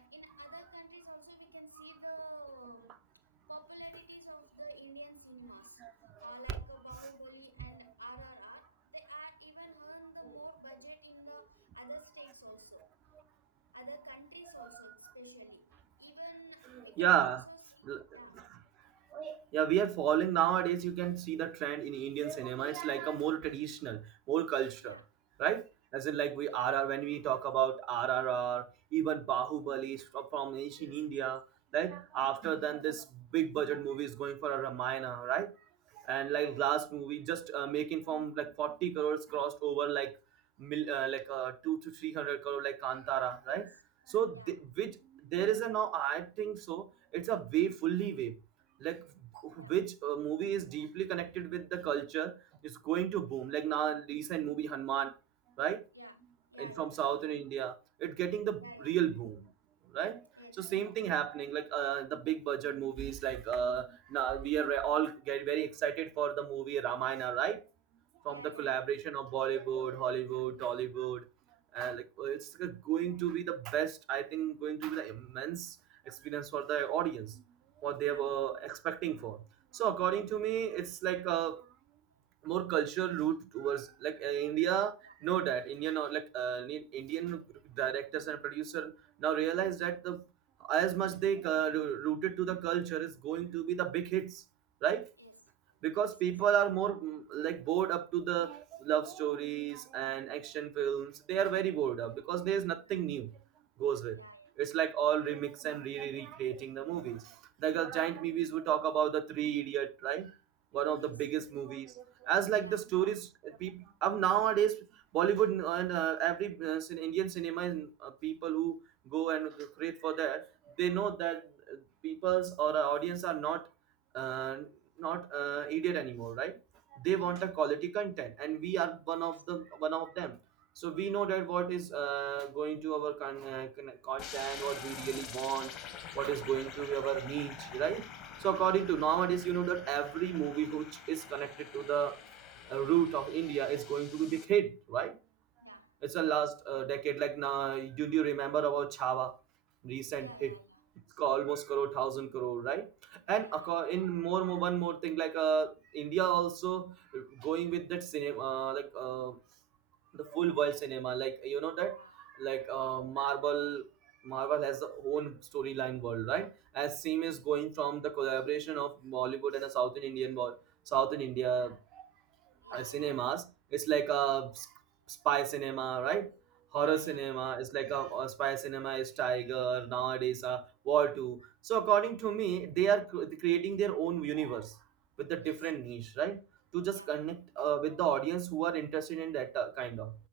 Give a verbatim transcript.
In other countries also we can see the popularities of the Indian cinemas, uh, like uh, Bahubali and R R R. They are even earn the more budget in the other states also, other countries also, especially. Even we can Yeah, also see, yeah, yeah, we are following nowadays. You can see the trend in Indian cinema. It's like a more traditional, more cultural, right? As in, like we are when we talk about R R R, even Bahubali is from from ancient India. Like after then, this big budget movie is going for a Ramayana, right? And like last movie, just uh, making from like forty crores crossed over like mil, uh, like uh, two to three hundred crore like Kantara, right? So th- which there is a now I think so. It's a way fully way like which uh, movie is deeply connected with the culture is going to boom like now recent movie Hanuman, right? yeah, In yeah, from southern India, it getting the right, real boom, right? So yes, same thing happening like uh, the big budget movies like uh, now we are all get very excited for the movie Ramayana, right? From the yes, collaboration of Bollywood, Hollywood, Tollywood, and like uh, it's going to be the best. I think going to be the immense experience for the audience, what they were expecting for. So according to me, it's like a more cultural route towards like uh, India. Know that Indian or like uh, need- Indian directors and producer now realize that the as much they uh, rooted to the culture is going to be the big hits, right? yes, Because people are more mm, like bored up to the love stories and action films. They are very bored up because there is nothing new goes with. yeah, It's like all remix and re recreating the movies. Like a giant movies, we talk about the Three Idiot, right? One of the yes, biggest movies. As like the stories, people of nowadays Bollywood and uh, every uh, cin- Indian cinema is uh, people who go and create for that. They know that uh, people's or uh, audience are not uh, not uh, idiot anymore, right? They want a quality content and we are one of the one of them. So we know that what is uh, going to our con- uh, con- content, what we really want, what is going to be our niche, right? So according to nowadays, you know that every movie which is connected to the uh, root of India is going to be big hit, right? yeah, It's a last uh, decade. Like now, do you remember about Chava, recent yeah, yeah, hit? yeah, It's got almost crore, thousand crore, right? And acco- in more, more one more thing, like uh, India also going with that cinema, uh, like uh, the full world cinema. Like you know that, like uh, Marvel, Marvel has the own storyline world, right? As same is going from the collaboration of Bollywood and the Southern Indian, Bol- Southern India uh, yeah, cinemas. It's like a s- spy cinema, right? Horror cinema. It's like a, a spy cinema is Tiger nowadays. Uh, War Two. So according to me, they are cr- creating their own universe with a different niche, right? To just connect uh, with the audience who are interested in that uh, kind of.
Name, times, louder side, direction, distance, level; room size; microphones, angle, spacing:
voice 1, 0.0-3.0 3.5-5.8 6.2-12.8 13.7-17.8 18.1-18.4 21.0-21.1 24.8-25.0 26.5-26.9 30.8-31.2 32.7-32.8 36.3-36.7 43.5-43.7 44.3-44.5 49.5-49.7 55.9-56.1 56.5-56.9 58.6-59.0 60.4-60.6 68.3-68.9 78.0-78.3 85.1-85.2 95.2-95.3 96.0-96.1 101.3-101.6 102.8-103.0 104.2-104.5 108.0-108.1 111.0-111.2 112.6-112.8 127.2-127.5 129.2-129.3 145.6-145.9 150.2-150.8 153.3-153.8 161.9-162.1 167.2-167.4 172.6-173.2 175.1-175.2 176.0-176.1 176.8-177.2 182.2-182.3 185.4-185.6 186.9-187.1, right 2 dB, 90° right, 0.8 m, -49 dB
voice 2, 14.6-14.9 16.8-17.4 17.8-18.0 18.3-18.6 19.1-24.9 25.4-25.6 25.9-28.6 28.9-31.4 31.7-35.5 36.1-40.1 40.6-43.7 44.1-45.0 45.3-46.9 47.1-48.3 48.8-49.1 49.4-52.4 52.6-55.1 55.6-55.8 56.6-57.8 58.0-59.4 59.9-60.2 60.6-67.6 68.2-71.2 71.7-75.8 76.1-77.4 77.8-79.4 79.7-81.7 82.4-87.4 87.8-88.9 89.2-90.2 90.6-94.4 94.8-95.1 95.8-103.3 103.8-104.2 104.6-107.4 107.6-110.3 110.7-114.8 115.1-118.8 119.1-121.8 122.0-123.7 124.1-124.7 125.0-126.6 126.9-130.4 130.8-135.7 136.1-138.0 138.4-142.2 142.7-145.2 146.0-149.3 149.8-150.6 151.2-159.4 160.1-163.8 164.2-170.6 170.9-172.1 172.7-173.5 173.7-174.7 175.2-176.3 176.7-181.4 181.6-184.7 185.2-186.4 186.7-190.1, right 10 dB, 35° right, 0.5 m, -33 dB
sound 1, 134.2-144.4, left 8 dB, 35° left, 1.2 m, -47 dB
7.0 x 5.3 x 3.0 m
figure-of-eight pair, 90°, 0 cm